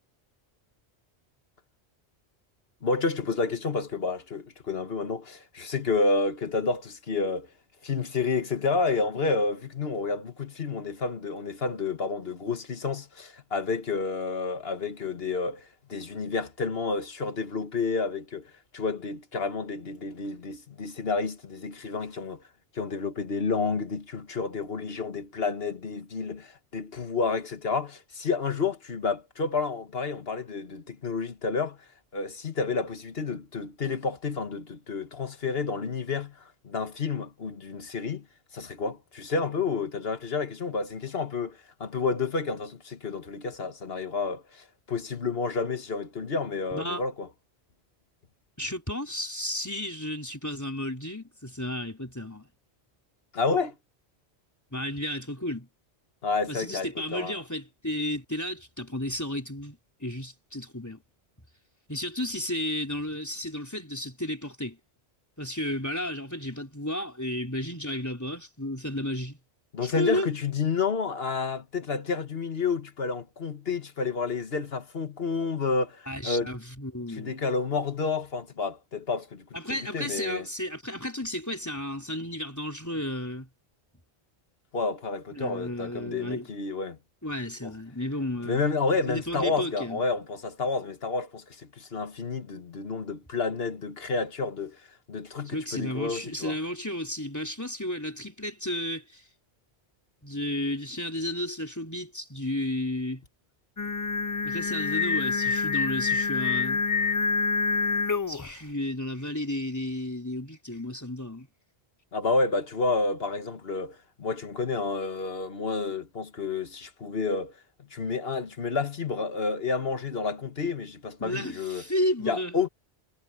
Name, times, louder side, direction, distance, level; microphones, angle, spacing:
voice 1, 2.8-7.5 7.8-22.4 22.7-31.8 32.1-38.3 38.5-47.3 53.3-53.8 56.2-57.4 69.7-76.5 77.2-79.5 79.7-80.4 84.7-87.0 87.6-87.7 88.5-94.8 95.1-96.6 112.1-117.5 117.9-121.8 122.2-122.7, left 4 dB, 65° left, 1.8 m, -30 dB
voice 2, 46.7-47.0 48.6-52.5 54.7-55.7 56.5-61.0 61.9-64.8 65.4-69.4 69.8-70.3 76.1-77.4 79.5-83.5 85.3-86.5 87.2-88.6 89.1-90.0 95.5-99.2 100.2-103.2 104.4-106.8 108.3-111.5 121.2-122.6, left 1 dB, 15° left, 3.9 m, -33 dB
Singing, 103.8-108.5, left 4 dB, 35° left, 0.3 m, -27 dB
omnidirectional pair, 1.1 m